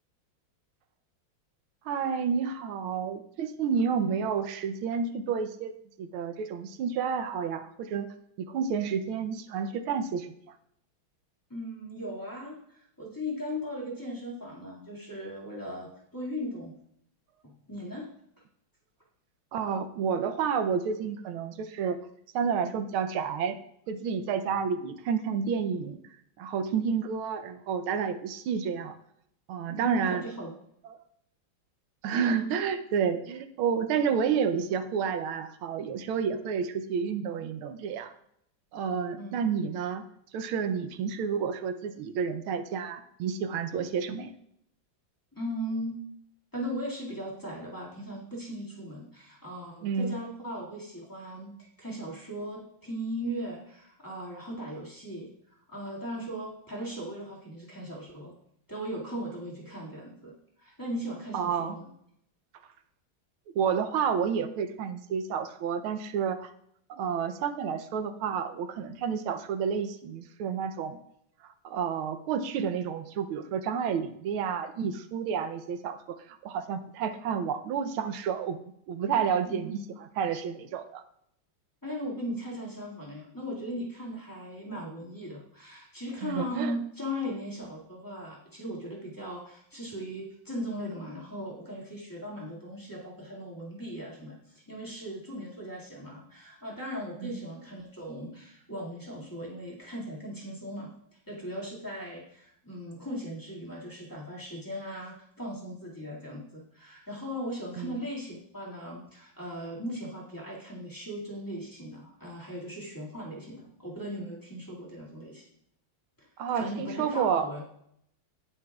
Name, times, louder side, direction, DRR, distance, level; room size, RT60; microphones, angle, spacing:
voice 1, 1.8-8.1 8.4-10.3 19.5-22.0 22.3-23.6 23.9-26.0 26.4-29.0 29.5-30.2 30.9-31.1 32.0-38.1 38.7-40.0 40.3-44.3 49.8-50.1 61.3-61.8 63.5-66.5 66.9-71.0 71.4-78.6 78.9-81.0 86.2-86.8 97.2-97.4 107.8-107.9 116.4-117.5, right 6 dB, 85° right, 9 dB, 1.6 m, -30 dB
voice 2, 11.5-16.7 17.4-18.1 29.7-30.5 39.2-39.4 45.3-46.0 46.5-55.3 55.7-58.3 58.7-60.3 60.6-61.9 79.4-79.9 81.8-115.4 116.2-116.3 116.5-117.6, equal, 10° left, -6 dB, 2.0 m, -38 dB
18.0 x 6.4 x 2.4 m, 0.71 s
omnidirectional pair, 2.2 m